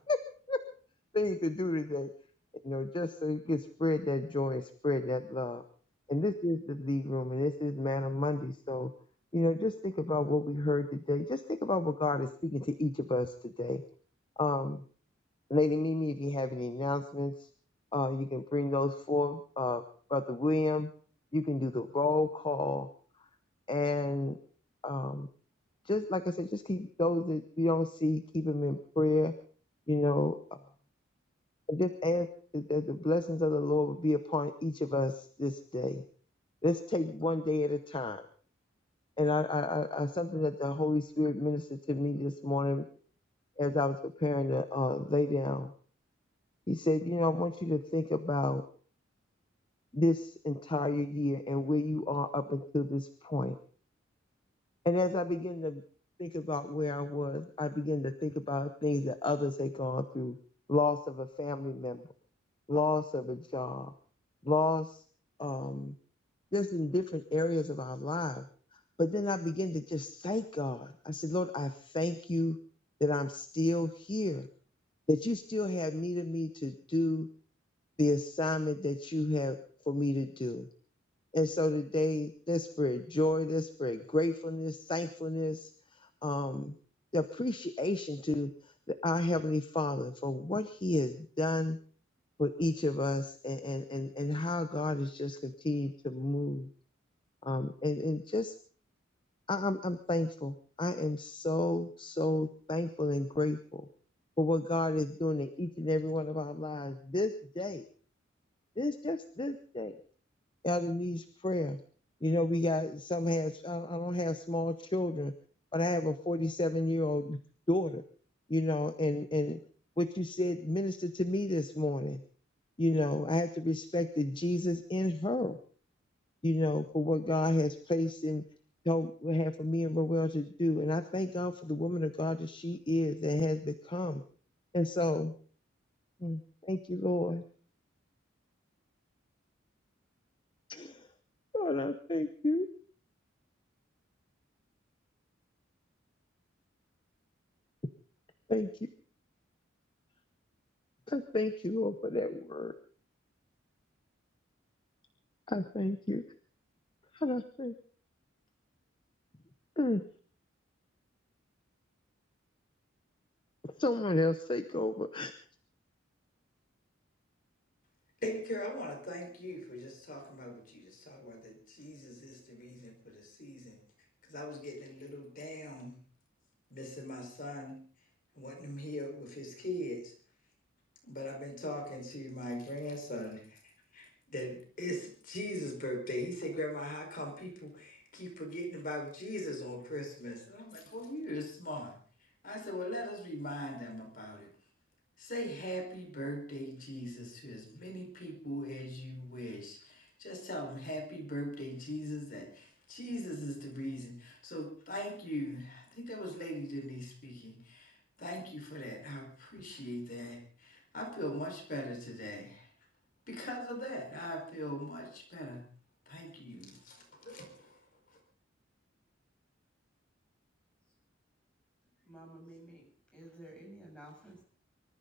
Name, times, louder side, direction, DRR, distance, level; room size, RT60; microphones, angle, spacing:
voice 1, 1.1-2.1 2.6-5.6 6.1-8.9 9.3-13.8 14.4-14.8 15.5-17.5 17.9-19.8 20.1-20.9 21.3-22.9 23.7-24.4 24.8-25.3 25.8-29.3 29.9-30.6 31.7-32.3 32.5-36.0 36.6-38.3 39.2-42.9 43.6-45.7 46.7-48.6 49.9-53.6 54.8-55.8 56.2-60.4 60.7-62.0 62.7-63.9 64.4-65.0 65.4-66.0 66.5-68.5 69.0-72.6 73.0-74.5 75.1-77.3 78.0-79.6 79.9-80.7 81.3-86.8 87.1-91.8 92.4-96.7 97.4-98.5 99.5-103.9 104.4-107.8 108.8-110.0 110.6-111.8 112.2-115.3 115.7-117.4 117.7-118.0 118.5-119.6 120.0-122.2 122.8-125.6 126.4-128.4 128.8-134.2 134.7-135.3 136.2-137.4 140.7-141.1 141.5-142.7 148.5-148.9 151.1-152.7 155.5-156.2 157.1-157.7 159.8-160.0 163.6-165.4, left 2 dB, 25° left, 10 dB, 0.8 m, -31 dB
voice 2, 168.2-173.8 174.2-176.0 176.7-177.8 178.3-180.1 181.0-192.0 192.4-194.5 195.2-212.7 213.3-215.7 216.1-217.8 218.1-218.2, left 1 dB, 45° left, 3 dB, 5.1 m, -41 dB
voice 3, 222.0-224.4, right 1 dB, 5° left, -1 dB, 7.7 m, -52 dB
24.5 x 14.0 x 4.0 m, 0.42 s
head